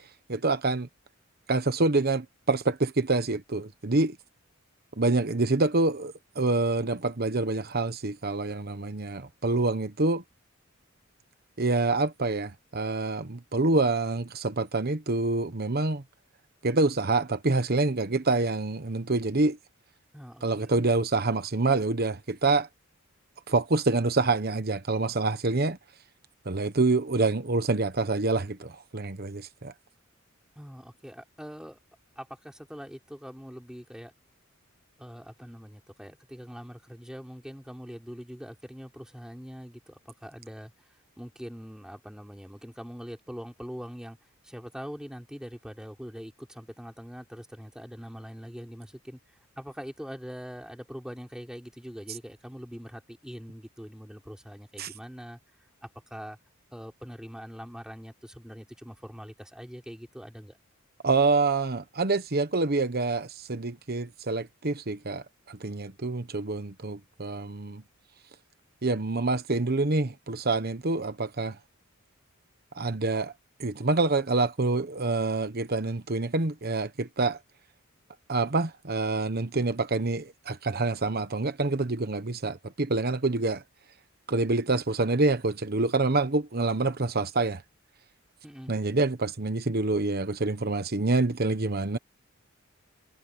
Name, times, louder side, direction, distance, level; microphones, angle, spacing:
voice 1, 0.3-0.9 1.5-4.2 5.0-10.2 11.6-16.0 16.6-19.6 20.4-22.7 23.5-25.8 26.4-29.7 54.8-54.9 61.0-67.8 68.8-71.6 72.7-73.3 73.6-77.4 78.3-83.6 84.3-87.6 88.7-92.0, right 3 dB, 50° right, 1.1 m, -26 dB
voice 2, 20.1-20.7 30.5-31.8 32.1-34.1 35.0-40.7 41.2-44.2 44.4-49.2 49.6-55.4 55.8-56.4 56.7-60.6 88.4-88.8, equal, 5° right, 4.7 m, -43 dB
head